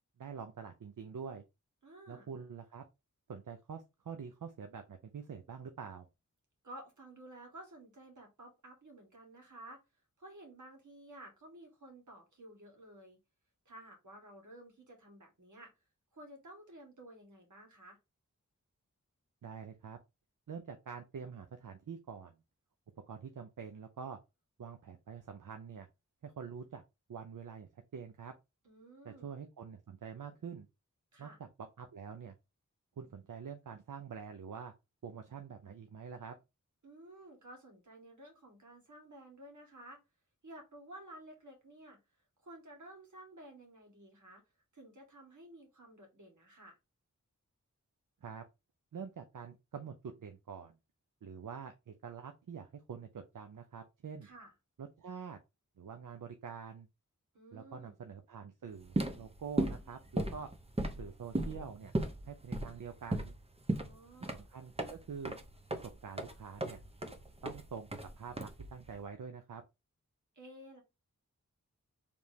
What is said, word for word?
ได้ลองตลาดจริง ๆ ด้วย แล้วอา คุณล่ะครับ สนใจข้อ ส ข้อดีข้อเสียแบบไหนเป็นพิเศษบ้างหรือเปล่า? ก็ฟังดูแล้วก็สนใจแบบ พ็อปอัป อยู่เหมือนกันนะคะ เพราะเห็นบางทีอะก็มีคนต่อคิวเยอะเลย ถ้าหากว่าเราเริ่มที่จะทำแบบเนี้ย ควรจะต้องเตรียมตัวยังไงบ้างคะ? ได้เลยครับ เริ่มจากการเตรียมหาสถานที่ก่อน อุปกรณ์ที่จำเป็น แล้วก็วางแผนประชาสัมพันธ์เนี่ย ให้คนรู้จักวันเวลาอย่างชัดเจนครับ อืจะช่วยม ให้คนเนี่ยสนใจมากขึ้น คนอ่กจาก ะ พ็อปอัป แล้วเนี่ย คุณสนใจเรื่องการสร้างแบรนด์ หรือว่าโพรโมชันแบบไหนอีกไหมล่ะครับ? อืม ก็สนใจในเรื่องของการสร้างแบรนด์ด้วยนะคะ อยากรู้ว่าร้านเล็ก ๆ เนี่ย ควรจะเริ่มสร้างแบรนด์ยังไงดีคะ ถึงจะทำให้มีความโดดเด่นน่ะค่ะ? ครับ เริ่มจากการกำหนดจุดเด่นก่อน หรือว่าเอกลักษณ์ที่อยากให้คนเนี่ยจดจำนะครับ เช่น ค่ะ รสชาติ หรือว่างานบริการ อืแล้วก็นำเสม นอผ่านสื่อ โลโกนะครับ แล้วก็สื่อ Social เนี่ยให้ไปในทางเดียวกัน อ๋สอ ำคัญก็คือประสบการณ์ลูกค้าเนี่ยต้องตรงกับภาพลักษณ์ที่ตั้งใจไว้ด้วยนะครับ เอ๊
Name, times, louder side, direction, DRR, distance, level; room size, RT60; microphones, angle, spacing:
voice 1, 0.2-1.4 2.1-2.8 3.3-6.1 19.4-20.0 20.5-22.3 23.1-24.2 24.6-25.9 26.2-26.8 27.1-28.3 29.0-30.7 31.2-31.5 31.8-32.3 33.0-34.7 35.0-36.3 48.2-48.4 48.9-50.8 51.2-54.3 54.8-55.4 55.8-56.9 57.5-60.5 61.0-61.9 62.2-63.3 64.3-65.3 65.7-66.8 67.4-67.9 68.1-69.6, right 6 dB, 85° right, 7 dB, 0.6 m, -46 dB
voice 2, 1.8-2.3 6.6-9.8 10.2-13.2 13.7-15.7 16.1-18.0 28.6-29.3 31.1-31.4 36.8-40.0 40.4-42.0 42.4-44.4 44.7-46.8 54.2-54.5 57.3-58.0 63.7-64.5 70.4-70.8, right 1 dB, 70° right, 2 dB, 1.9 m, -53 dB
sound 1, 58.8-69.0, right 1 dB, 20° right, 0.8 m, -37 dB
5.0 x 3.4 x 2.8 m, 0.24 s
wide cardioid pair, 80°, 31 cm